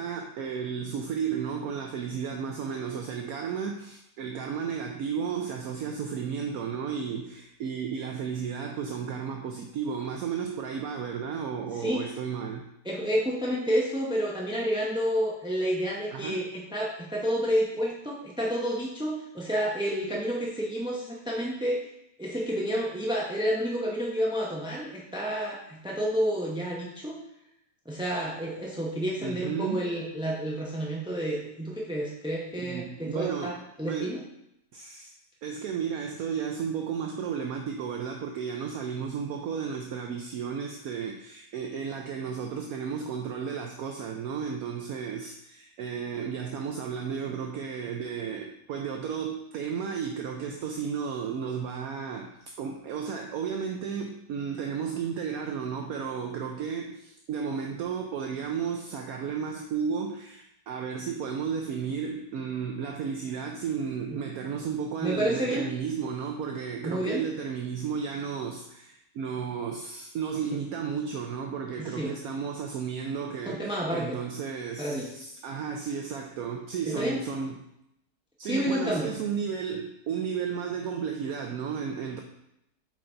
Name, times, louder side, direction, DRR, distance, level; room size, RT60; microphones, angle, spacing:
voice 1, 0.0-12.6 16.1-16.4 29.2-29.9 32.6-33.5 33.9-34.1 34.7-35.1 35.4-77.6 78.4-82.2, right 6 dB, 70° right, 3 dB, 1.0 m, -33 dB
voice 2, 11.7-12.1 12.8-21.8 22.2-27.2 27.9-34.2 64.1-64.2 65.0-65.7 66.8-67.3 71.8-72.1 73.5-74.2 74.8-75.1 76.9-77.2 78.4-79.1, equal, 5° right, -2 dB, 0.4 m, -30 dB
7.7 x 4.0 x 4.5 m, 0.82 s
omnidirectional pair, 1.7 m